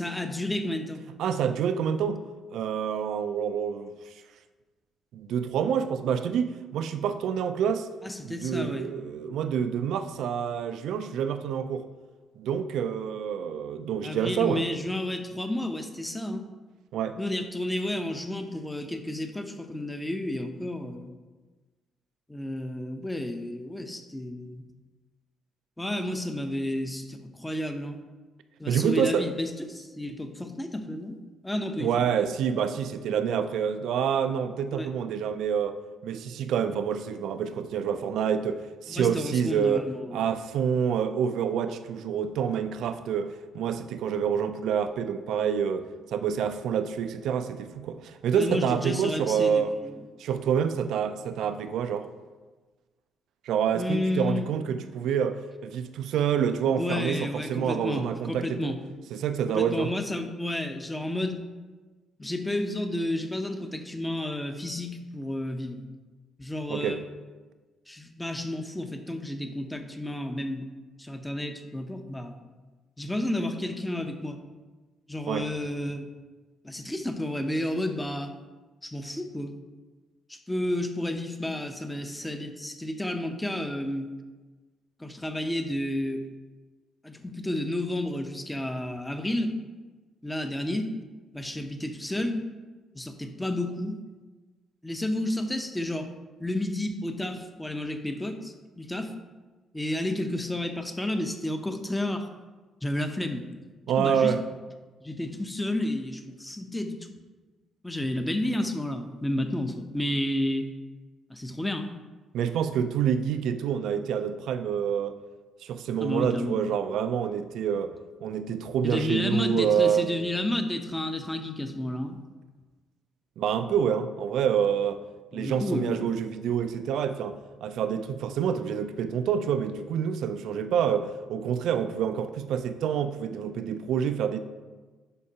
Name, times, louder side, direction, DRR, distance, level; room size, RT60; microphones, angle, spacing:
voice 1, 0.0-1.0 8.0-8.9 14.0-16.5 17.2-21.1 22.3-24.6 25.8-28.0 28.6-31.2 31.4-31.9 34.7-34.9 38.9-40.2 48.3-50.0 53.7-54.5 56.8-58.8 59.5-61.4 62.2-65.8 66.4-67.0 67.9-70.7 71.0-72.3 73.0-74.4 75.1-76.1 76.6-78.3 78.8-79.5 80.3-84.1 85.0-86.2 87.0-89.6 90.2-90.9 91.3-92.5 92.9-94.0 94.8-96.1 96.4-99.1 99.7-102.3 102.8-103.4 104.0-104.3 105.0-107.0 107.8-110.7 111.3-111.9 116.0-116.6 118.8-122.2 125.3-126.1, left 1 dB, 10° left, 6 dB, 0.7 m, -31 dB
voice 2, 1.2-2.2 2.5-3.9 5.1-7.9 8.2-11.9 12.4-14.6 16.9-17.2 28.7-29.4 31.8-35.7 36.0-39.8 40.1-49.7 50.2-52.1 53.4-58.8 59.1-59.9 66.7-67.0 75.3-75.5 103.9-104.4 112.3-115.2 115.6-117.9 118.2-120.1 123.4-125.0 125.3-134.4, right 8 dB, 75° right, 10 dB, 0.4 m, -27 dB
11.0 x 4.4 x 2.8 m, 1.3 s
cardioid pair, 95°, 0 cm